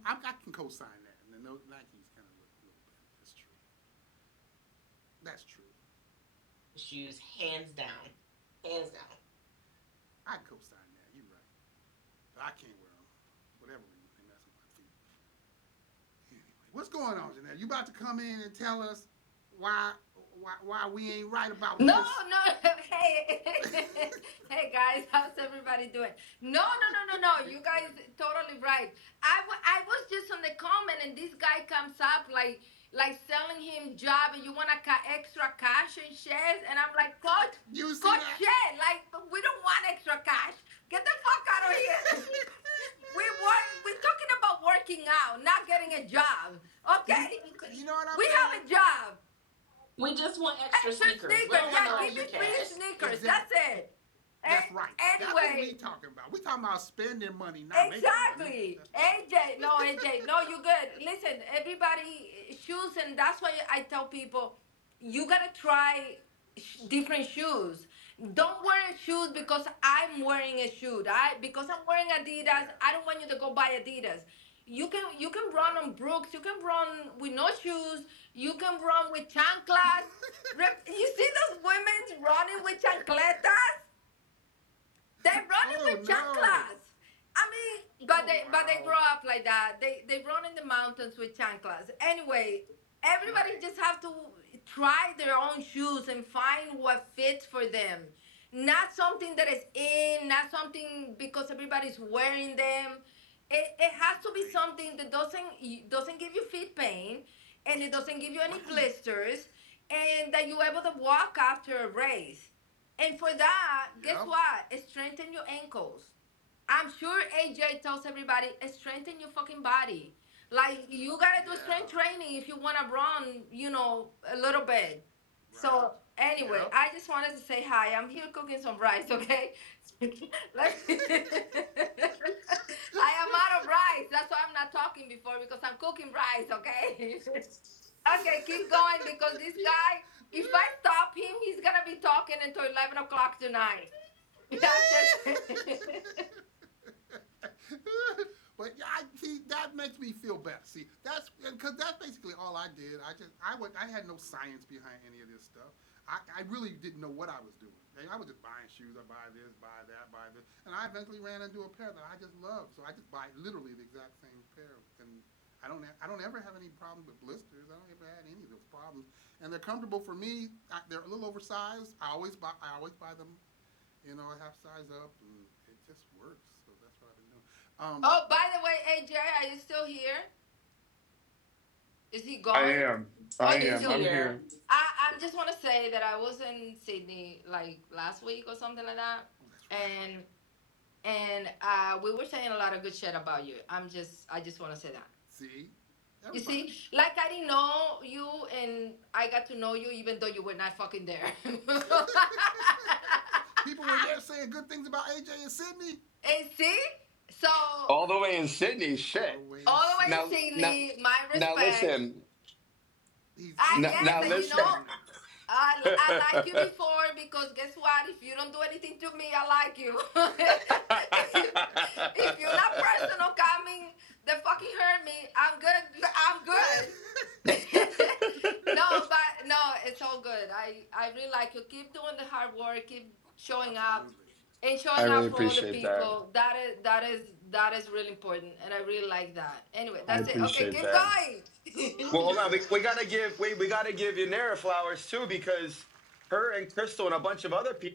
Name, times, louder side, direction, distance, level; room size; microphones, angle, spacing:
voice 1, 0.0-2.7 3.4-3.5 5.2-5.7 10.3-11.4 12.4-13.1 13.6-14.4 14.8-14.9 16.3-19.0 19.5-22.1 23.6-24.5 26.9-27.2 27.4-27.9 37.7-38.4 41.6-44.1 47.7-48.6 51.6-52.2 53.0-53.4 54.4-54.9 55.2-58.5 58.8-58.9 59.1-59.2 59.6-60.1 60.4-60.5 69.3-69.5 72.4-72.7 75.5-75.8 79.8-80.6 81.4-81.5 82.2-82.3 82.9-83.0 83.3-83.4 85.3-86.7 88.1-88.9 93.3-93.6 104.4-104.6 108.5-108.8 114.0-114.3 121.4-121.9 125.5-125.9 126.4-126.7 130.6-131.3 132.1-132.2 132.9-133.7 138.1-139.4 140.3-140.8 144.5-146.4 146.8-155.7 156.1-165.2 165.6-173.4 174.0-176.4 176.7-178.1 189.4-189.9 195.3-195.7 196.2-196.7 201.8-203.1 203.6-206.0 209.1-210.1 213.4-214.9 220.2-221.8 226.5-227.5 233.6-234.3 239.9-240.6 241.7-242.7 243.2-243.6 244.0-245.7 246.1-246.3, right 8 dB, 90° right, 0.4 m, -39 dB
voice 2, 6.8-8.1 8.6-9.2 50.0-52.8 183.6-184.3, right 3 dB, 70° right, 0.9 m, -34 dB
voice 3, 21.8-32.6 32.9-37.6 38.0-40.5 40.9-42.4 43.1-46.6 46.8-47.9 48.2-49.2 50.7-53.8 54.4-54.7 55.0-55.7 57.7-64.5 65.0-66.2 66.6-74.2 74.7-80.0 80.6-83.8 85.2-86.7 87.3-87.8 88.1-92.6 93.0-94.4 94.7-98.1 98.5-103.0 103.5-107.2 107.7-109.4 109.9-112.3 113.0-116.0 116.7-120.1 120.5-125.0 125.6-125.9 126.2-129.7 130.0-137.4 138.0-140.0 140.3-144.1 144.5-145.4 145.7-146.0 178.0-180.3 182.1-182.8 183.4-184.1 184.7-189.2 189.7-190.3 191.0-195.0 196.3-204.1 206.2-206.9 207.4-207.9 209.7-211.9 213.6-214.8 215.5-220.5 221.0-221.5 221.8-226.8 227.5-228.1 228.7-233.1 233.4-234.0 234.6-241.4 241.7-242.5, left 6 dB, 90° left, 0.5 m, -30 dB
voice 4, 182.5-183.0 183.4-184.4 207.9-209.4 210.1-210.7 211.3-212.1 213.8-214.7 215.2-215.5 215.8-216.7 220.7-223.1 227.4-229.0 235.0-236.1 240.1-241.0 242.1-245.8 246.3-247.9, equal, ahead, 0.3 m, -30 dB
5.6 x 2.2 x 2.3 m
head